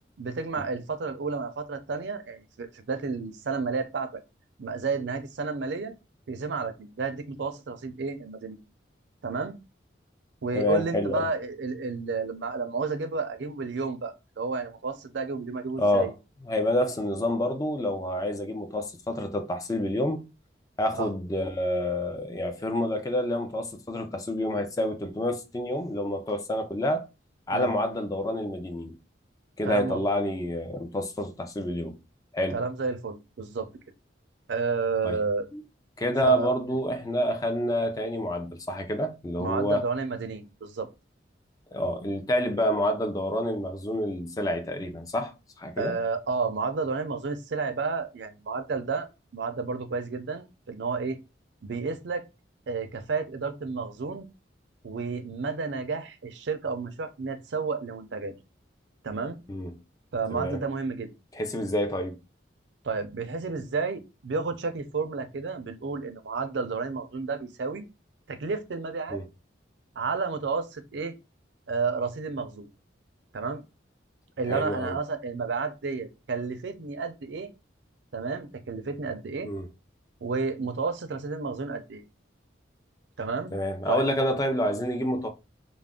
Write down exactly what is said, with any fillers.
بتجمع الفتره الاولى مع الفتره الثانيه، يعني في في بدايه السنه الماليه بتاعتك مع- زائد نهايه السنه الماليه، تقسمها على اتنين، ده هيديك متوسط رصيد ايه المدني. تمام. ويقول تمام، لي انت حلو قوي. بقى ال ال لما لما عاوز اجيبه اجيبه باليوم بقى، اللي هو يعني المتوسط ده اجيبه باليوم، اجيبه ازاي؟ اه، هيبقى نفس النظام برضو. لو عايز اجيب متوسط فترة التحصيل باليوم، اه. هاخد آه يعني فورمولا كده، اللي هي متوسط فترة التحصيل باليوم هتساوي ثلاثمائة وستين يوم اللي هم بتوع السنة كلها، على امم. معدل دوران المدينين. كده حلو. هيطلع لي آه، متوسط فترة التحصيل باليوم. حلو. كلام زي الفل بالظبط كده. طيب، آه. كده برضو احنا اخدنا تاني معدل، صح كده؟ اللي فمعدل هو دوران المدنيين بالظبط. اه اللي تعلب بقى معدل دوران المخزون السلعي تقريبا، صح؟ صح كده؟ اه. آه، معدل دوران المخزون السلعي بقى، يعني المعدل ده معدل برضو كويس جدا في ان هو ايه، بيقيس لك آه كفاءة إدارة المخزون ومدى نجاح الشركة او المشروع انها تسوق لمنتجاته. تمام. امم. فالمعدل ده تمام. مهم جدا. تحسب ازاي طيب؟ طيب بيتحسب ازاي؟ بياخد شكل فورمولا كده بتقول ان معدل دوران المخزون ده بيساوي تكلفة المبيعات على متوسط ايه، آه رصيد المخزون. تمام. اللي حلو انا انا قوي. مثلا المبيعات ديت كلفتني قد ايه. تمام، تكلفتني قد ايه، امم. ومتوسط رصيد المخزون قد ايه. تمام. تمام، اقول طيب. لك انا. طيب، لو عايزين نجيب متوسط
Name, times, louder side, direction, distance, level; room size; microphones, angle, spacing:
voice 1, 0.2-4.2 4.6-5.9 6.3-8.6 9.2-9.5 10.4-16.1 20.9-21.1 27.5-27.8 29.6-30.0 32.5-33.7 34.5-35.5 36.2-36.5 39.4-40.9 45.8-51.2 51.6-52.2 52.7-54.3 54.8-58.3 59.0-59.4 60.1-61.1 62.8-67.8 68.3-69.2 70.0-71.1 71.7-72.7 73.3-73.6 74.4-77.5 78.1-79.5 80.2-82.0 83.2-83.5 83.9-84.0, right 4 dB, 70° right, 0.5 m, -31 dB
voice 2, 10.5-11.3 15.8-16.1 16.5-20.2 20.8-27.1 27.5-29.0 29.6-32.0 32.3-32.6 35.0-35.2 35.5-35.6 36.0-39.9 41.7-45.9 59.5-59.7 60.3-60.6 61.3-62.2 69.1-69.2 74.5-75.0 79.4-79.7 83.5-85.3, left 1 dB, 20° left, 0.4 m, -28 dB
2.4 x 2.0 x 3.5 m
head